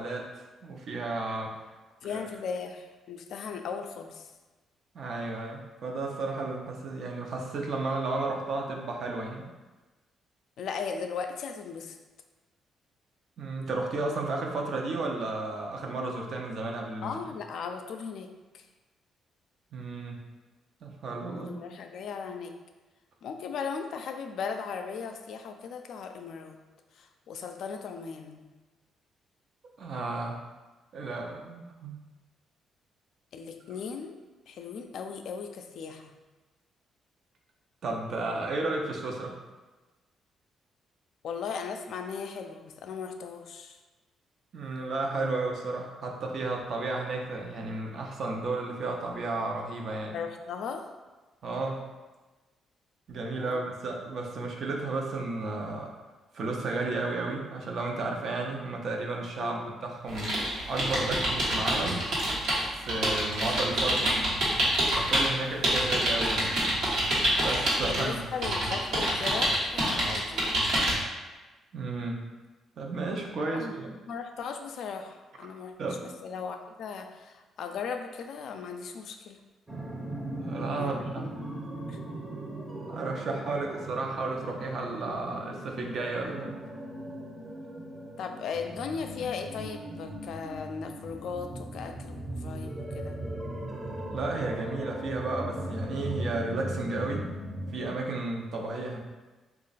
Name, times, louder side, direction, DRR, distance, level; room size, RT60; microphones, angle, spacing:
voice 1, 0.0-1.7 2.0-2.2 4.9-9.5 13.4-17.1 19.7-20.2 20.8-21.6 29.8-30.4 30.9-32.0 37.8-39.3 44.5-50.1 51.4-51.8 53.1-55.9 56.3-60.4 60.7-62.0 62.6-64.2 64.9-66.5 67.4-68.2 71.7-72.2 72.8-74.0 75.8-76.1 80.4-81.3 82.9-86.6 94.1-97.3 97.7-99.0, right 3 dB, 60° right, 1 dB, 0.6 m, -33 dB
voice 2, 2.0-4.3 10.6-12.0 17.0-18.3 18.5-18.6 21.4-22.6 23.2-26.6 27.0-28.5 33.3-34.2 34.5-36.1 41.2-43.8 50.1-50.9 53.4-53.7 59.4-59.7 63.8-64.3 67.8-70.4 73.5-73.7 74.1-75.7 76.2-79.4 80.7-81.4 81.8-82.0 88.2-93.2, left 6 dB, 70° left, 5 dB, 0.3 m, -37 dB
sound 1, 60.1-65.3 65.6-68.0 68.4-70.9, right 1 dB, 75° right, 1.1 m, -27 dB
sound 2, 79.7-97.9, right 1 dB, 10° right, 0.6 m, -38 dB
3.1 x 2.4 x 3.9 m, 1.2 s
cardioid pair, 90°, 0 cm